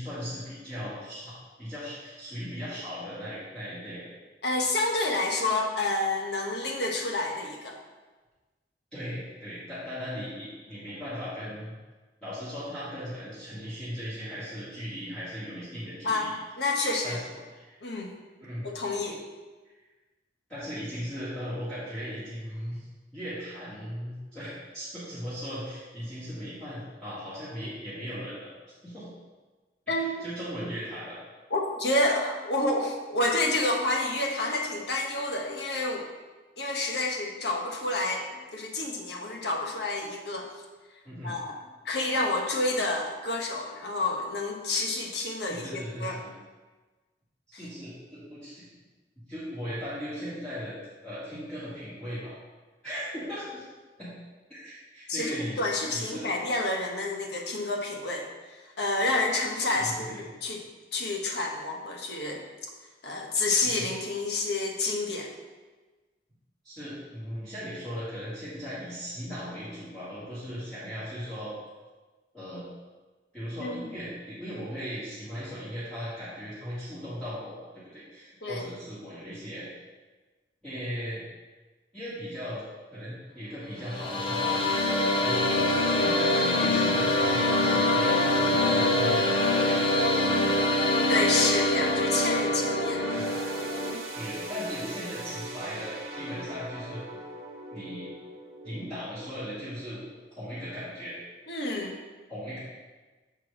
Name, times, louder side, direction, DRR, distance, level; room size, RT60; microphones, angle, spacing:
voice 1, 0.0-4.1 8.9-11.8 12.2-16.3 17.0-17.8 18.4-18.7 19.6-19.7 20.5-22.8 23.1-28.5 28.8-29.1 29.9-31.2 41.0-41.3 45.5-46.3 47.5-48.7 49.3-50.7 51.0-52.3 52.8-53.6 54.0-54.1 54.5-56.3 59.7-60.2 63.6-63.9 66.6-71.5 72.3-72.6 73.3-79.7 80.6-81.2 81.9-82.6 82.9-85.6 86.0-90.8 93.1-93.3 94.1-97.0 97.7-98.1 98.6-100.0 100.4-101.2 101.8-101.9 102.3-102.6, equal, 5° left, -15 dB, 2.1 m, -38 dB
voice 2, 4.4-7.8 16.0-16.3 16.6-17.2 17.8-18.1 18.6-19.2 29.9-30.2 31.5-36.0 36.6-40.5 41.2-41.6 41.8-46.2 47.5-47.7 55.1-58.3 58.8-60.6 60.9-62.4 63.0-65.3 73.6-73.8 78.4-78.6 91.1-93.2 101.5-102.0, left 2 dB, 70° left, 1 dB, 1.1 m, -29 dB
sound 1, 83.7-93.9, left 1 dB, 30° left, 0.8 m, -24 dB
roland sweep, 92.7-100.4 100.8-101.0 101.8-101.9, right 1 dB, 35° right, 1.2 m, -40 dB
6.8 x 4.7 x 4.9 m, 1.3 s
head